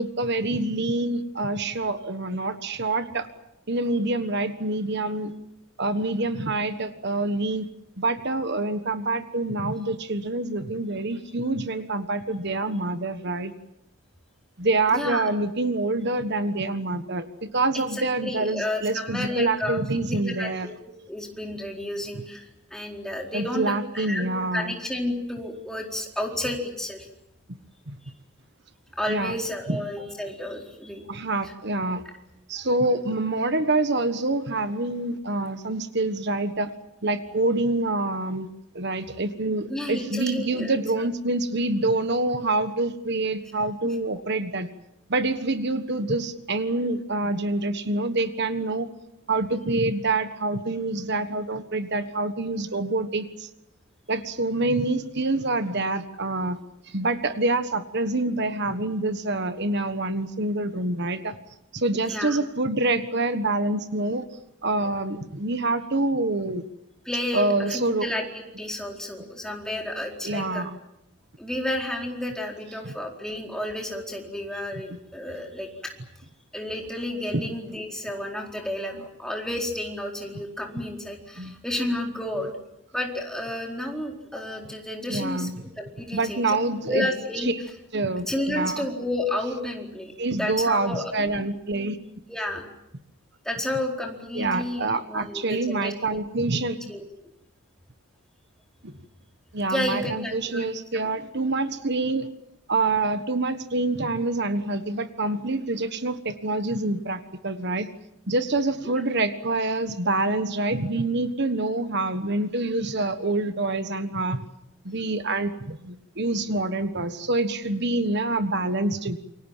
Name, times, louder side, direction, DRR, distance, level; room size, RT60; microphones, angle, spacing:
voice 1, 0.0-3.3 3.7-5.3 5.8-7.7 8.0-13.5 14.6-20.7 23.3-24.7 27.9-28.0 29.1-29.3 29.7-29.8 31.1-32.0 32.5-36.7 37.0-38.5 38.7-44.7 45.1-48.9 49.3-53.5 54.1-56.6 56.9-61.4 61.7-64.2 64.6-66.6 67.3-68.1 70.2-70.8 72.8-72.9 74.9-75.0 77.3-77.4 81.4-81.5 85.1-85.5 86.1-87.1 87.4-87.6 87.9-88.9 90.2-92.0 94.3-96.8 98.8-98.9 99.5-102.3 102.7-107.9 108.3-114.4 114.8-119.2, right 2 dB, 50° right, 10 dB, 1.4 m, -26 dB
voice 2, 14.9-15.2 17.7-23.6 23.9-24.3 24.5-27.1 29.0-31.0 32.6-32.7 39.7-40.8 61.9-62.4 67.0-70.6 71.4-75.9 76.5-82.5 82.9-86.6 86.9-87.5 88.3-90.1 90.4-91.3 92.3-92.6 93.4-96.2 96.9-97.0 99.7-100.6 100.9-101.1 108.8-108.9, left 1 dB, 5° left, 0 dB, 4.3 m, -31 dB
28.5 x 24.5 x 7.4 m, 0.83 s
head